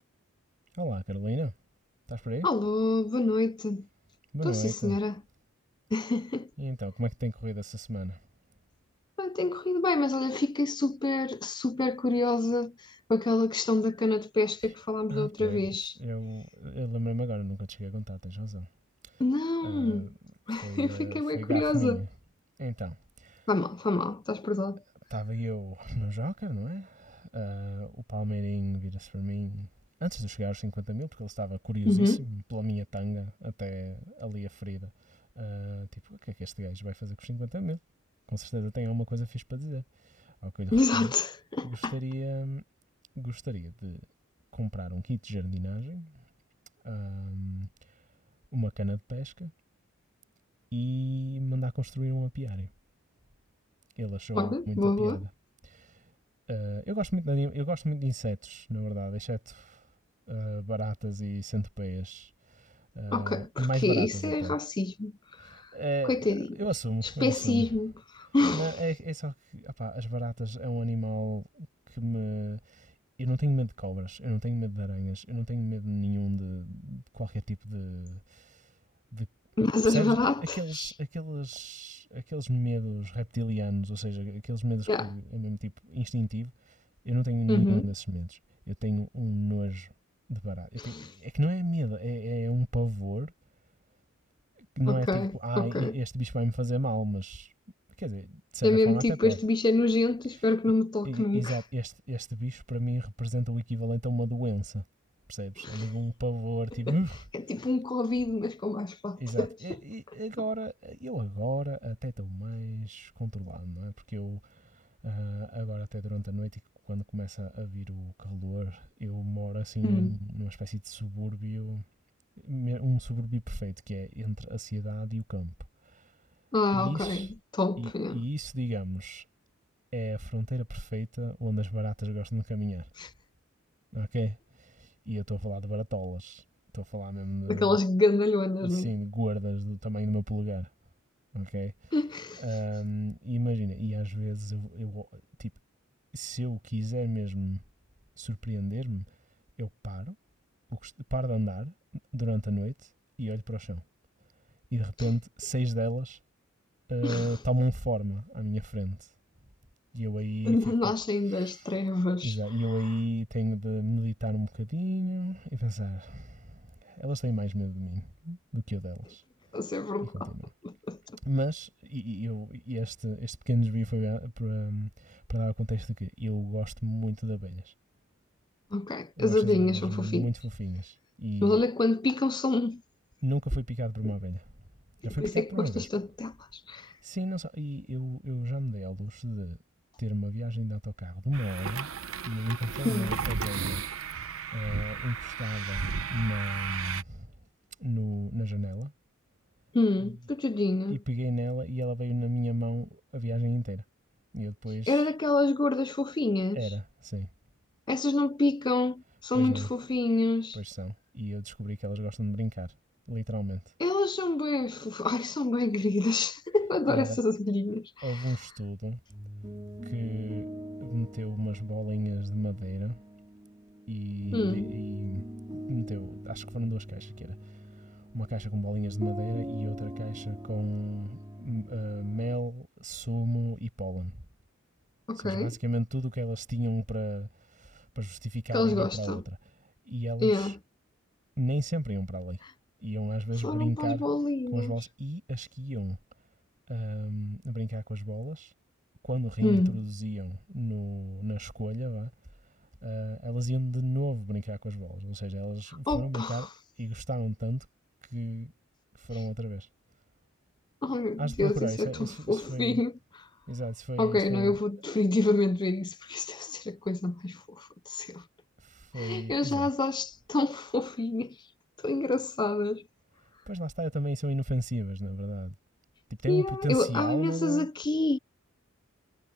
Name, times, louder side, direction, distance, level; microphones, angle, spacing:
voice 1, 0.7-1.5 2.1-2.5 4.3-5.0 6.6-8.2 15.1-18.7 19.6-20.1 20.6-22.1 22.6-23.4 25.1-29.7 30.0-37.8 38.3-39.8 40.1-41.1 41.6-42.6 43.1-44.0 44.5-46.2 46.8-47.7 48.5-49.5 50.7-52.7 54.0-55.2 55.6-56.0 56.5-59.8 60.3-64.6 65.4-67.6 68.5-78.6 79.1-80.2 80.5-86.8 87.0-88.4 88.7-89.9 90.3-93.3 94.6-97.5 98.0-99.4 101.0-104.8 105.3-107.2 109.2-116.6 116.9-121.8 122.4-125.5 125.9-126.1 126.7-127.3 127.8-129.2 129.9-132.9 133.9-136.4 136.7-137.8 138.6-140.7 141.3-141.9 142.4-145.5 146.1-147.6 148.2-149.1 149.6-150.2 150.7-151.7 152.1-152.9 153.2-153.8 154.7-156.2 156.9-159.1 159.9-160.7 161.3-161.6 162.2-169.2 170.1-170.4 171.2-177.7 179.2-181.6 183.2-184.4 185.0-185.9 187.0-189.6 190.0-191.9 192.2-193.8 194.5-197.3 197.8-198.9 200.0-200.1 200.9-203.8 204.3-205.0 206.5-207.3 209.3-209.7 210.5-212.7 213.1-213.6 216.9-217.2 218.0-219.0 219.8-220.5 220.8-223.0 223.9-225.2 225.5-227.4 228.1-234.2 235.2-239.2 239.8-240.5 241.4-242.4 242.8-244.1 244.5-246.0 246.7-248.5 249.0-252.1 252.8-256.5 256.8-257.7 258.1-258.5 259.0-259.7 261.2-262.8 263.5-264.6 268.6-269.7 273.5-275.5 276.2-277.7, equal, 40° right, 6.4 m, -33 dB
voice 2, 2.4-3.9 4.4-5.1 5.9-6.5 9.2-12.7 13.1-15.9 19.2-20.1 20.5-22.0 23.5-24.8 31.9-32.2 40.7-41.9 54.3-55.2 63.1-65.1 65.4-65.6 66.0-66.6 67.2-68.7 79.6-80.9 84.9-85.1 87.5-87.8 90.8-91.1 94.9-96.0 98.6-101.6 105.6-105.9 106.9-107.0 107.5-109.5 119.8-120.2 126.5-127.3 127.5-128.2 137.5-138.9 141.9-142.4 157.0-157.3 160.5-162.4 169.5-170.3 170.6-171.0 178.7-180.3 181.4-182.8 185.2-186.9 192.8-193.2 199.7-201.0 204.9-206.7 207.9-210.6 213.8-218.2 224.3-224.7 235.1-235.6 238.5-239.2 240.2-240.6 243.4-244.7 249.4-249.8 255.9-256.5 260.8-263.2 264.0-268.2 269.0-271.4 271.8-272.8 276.3-278.2, left 2 dB, 20° left, 0.4 m, -28 dB
sound 1, 191.3-197.0, right 6 dB, 75° right, 0.9 m, -34 dB
sound 2, 219.0-232.3, equal, 20° right, 2.8 m, -42 dB
head